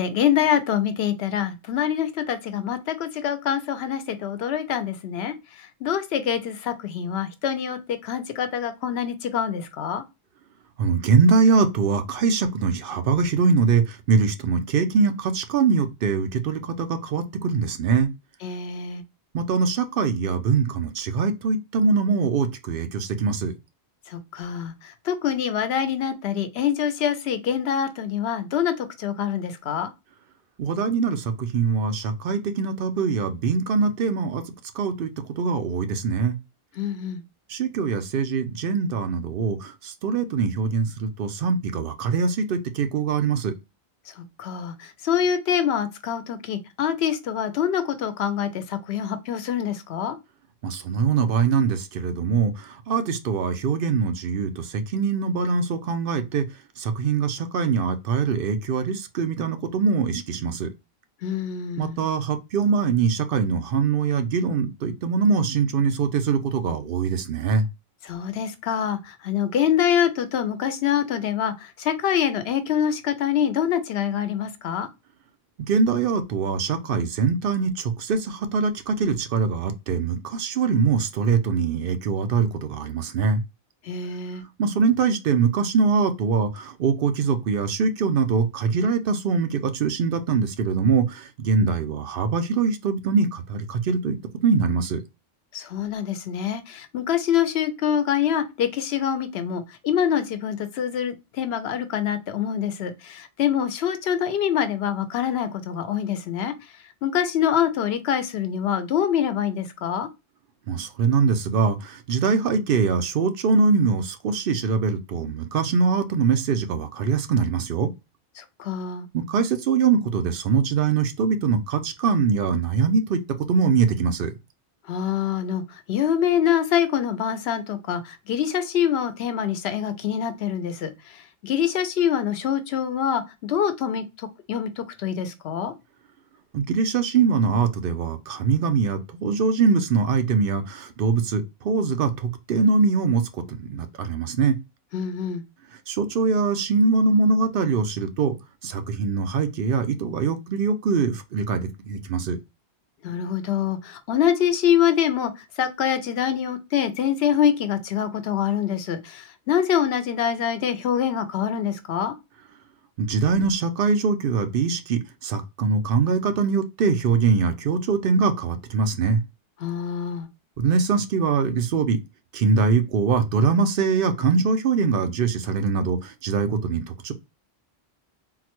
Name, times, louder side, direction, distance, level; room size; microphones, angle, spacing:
voice 1, 0.0-10.0 18.4-19.0 24.1-29.9 36.8-37.2 44.1-50.2 61.2-62.0 68.0-74.9 83.8-84.4 95.5-106.5 107.0-110.1 118.4-119.1 124.9-135.7 144.9-145.4 153.0-162.1 169.6-170.3, left 9 dB, 85° left, 0.8 m, -25 dB
voice 2, 10.8-18.1 19.3-23.5 30.6-34.4 34.7-35.1 35.4-36.4 37.5-43.5 50.6-56.4 56.8-60.7 61.8-67.7 75.6-83.4 84.6-95.0 110.7-117.9 119.1-123.2 123.5-124.3 136.5-143.2 143.5-144.6 145.9-148.3 148.6-152.4 163.0-169.2 170.6-172.0 172.3-177.1, right 5 dB, 65° right, 0.7 m, -23 dB
3.8 x 2.1 x 2.8 m
omnidirectional pair, 1.0 m